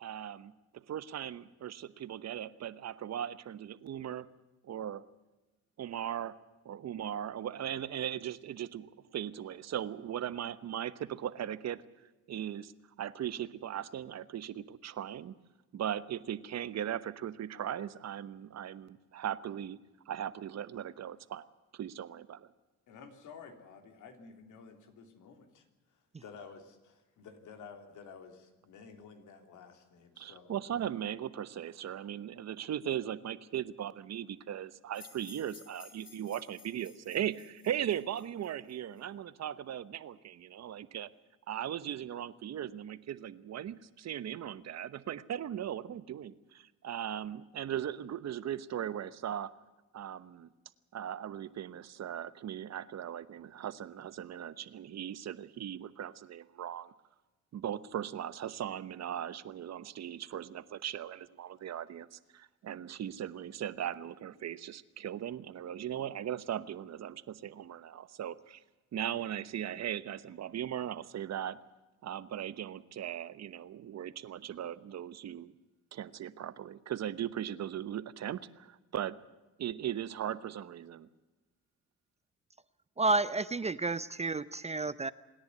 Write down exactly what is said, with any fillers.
Um, the first time, or so people get it, but after a while it turns into Umar or Umar or Umar, or, and, and it just it just fades away. So what am I? My typical etiquette is I appreciate people asking, I appreciate people trying, but if they can't get it after two or three tries, I'm I'm happily I happily let let it go. It's fine. Please don't worry about it. And I'm sorry, Bobby, I didn't even know that until this moment that I was that, that I that I was mangling that last name. So. Well, it's not a mangle per se, sir. I mean, the truth is, like, my kids bother me because I, for years, uh, you, you watch my videos, say, hey, hey there, Bobby Umar here, and I'm going to talk about networking. You know, like uh, I was using it wrong for years, and then my kids like, why do you say your name wrong, Dad? I'm like, I don't know. What am I doing? Um, and there's a there's a great story where I saw. Um, Uh, a really famous uh, comedian actor that I like named Hassan Hassan Minhaj, and he said that he would pronounce the name wrong, both first and last, Hassan Minhaj, when he was on stage for his Netflix show, and his mom was the audience. And he said when he said that, and the look on her face just killed him. And I realized, you know what, I got to stop doing this. I'm just going to say Umar now. So now when I see, I, hey guys, I'm Bobby Umar, I'll say that, uh, but I don't, uh, you know, worry too much about those who can't say it properly, because I do appreciate those who attempt, but It, it is hard for some reason. Well, I, I think it goes to, to that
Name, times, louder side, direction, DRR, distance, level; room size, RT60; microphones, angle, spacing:
voice 1, 0.0-4.3 4.6-5.0 5.8-6.4 6.6-11.8 12.3-12.7 13.0-15.3 15.7-19.8 20.1-21.4 21.7-22.5 30.2-41.1 41.5-49.5 49.9-50.5 50.9-56.9 57.5-68.6 68.9-71.6 72.0-75.5 75.9-79.2 79.6-81.1, right 10 dB, 60° right, 15 dB, 1.1 m, -38 dB
voice 2, 22.9-25.7 25.9-30.9, left 5 dB, 80° left, 6 dB, 3.4 m, -52 dB
sound 1, 34.9-39.0, left 5 dB, 40° left, 7.8 m, -56 dB
voice 3, 83.0-85.1, right 3 dB, 20° right, 16 dB, 0.6 m, -31 dB
26.5 x 10.5 x 9.6 m, 1.2 s
cardioid pair, 90°, 30 cm